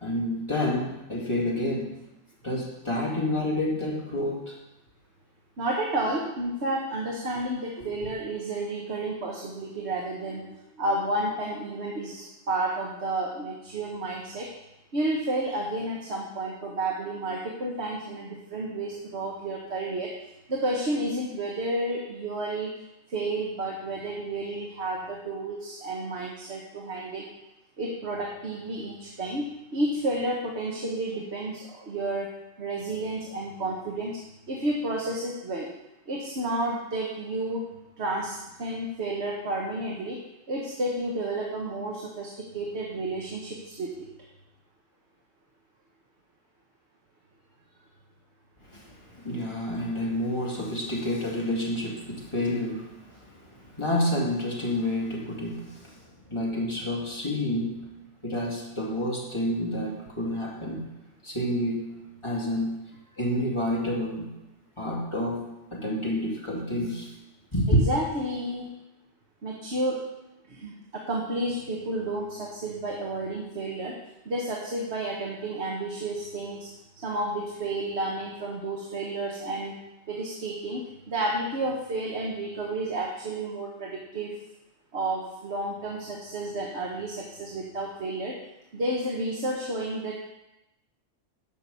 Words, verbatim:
And then I fail again. Does that invalidate that growth? Not at all. In fact, understanding that failure is a recurring possibility rather than a one time event is part of the mature mindset. You will fail again at some point, probably multiple times in a different ways throughout your career. The question isn't whether you will fail, but whether you will have the tools and mindset to handle it productively each time. Each failure potentially depends your resilience and confidence if you process it well. It's not that you transcend failure permanently, it's that you develop a more sophisticated relationships with it. Yeah, and a more sophisticated relationship with failure. That's an interesting way to put it. Like instead of seeing it as the worst thing that could happen, seeing it as an inevitable part of attempting difficult things. Exactly, mature, accomplished people don't succeed by avoiding failure, they succeed by attempting ambitious things, some of which fail, learning from those failures, and stating the ability of fail and recovery is actually more predictive of long term success than early success without failure. There is a research showing that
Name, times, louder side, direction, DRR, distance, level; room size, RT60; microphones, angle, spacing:
voice 1, 0.0-1.9 2.4-4.5 7.8-7.9 48.7-48.8 49.1-53.0 53.4-55.9 56.3-57.7 58.2-60.8 61.2-61.8 62.2-62.8 63.2-64.3 64.8-65.4 65.7-67.1 67.5-67.8, left 1 dB, 25° left, -4 dB, 2.3 m, -28 dB
voice 2, 5.6-14.5 14.9-20.2 20.5-22.7 23.1-27.3 27.8-32.3 32.6-34.2 34.5-35.7 36.1-37.7 38.0-40.2 40.5-44.1 67.7-68.7 69.4-70.0 70.5-74.0 74.2-76.7 77.0-79.8 80.1-84.3 84.9-88.4 88.7-90.2, right 2 dB, 60° right, -1 dB, 1.5 m, -31 dB
10.5 x 5.8 x 6.9 m, 0.93 s
omnidirectional pair, 1.3 m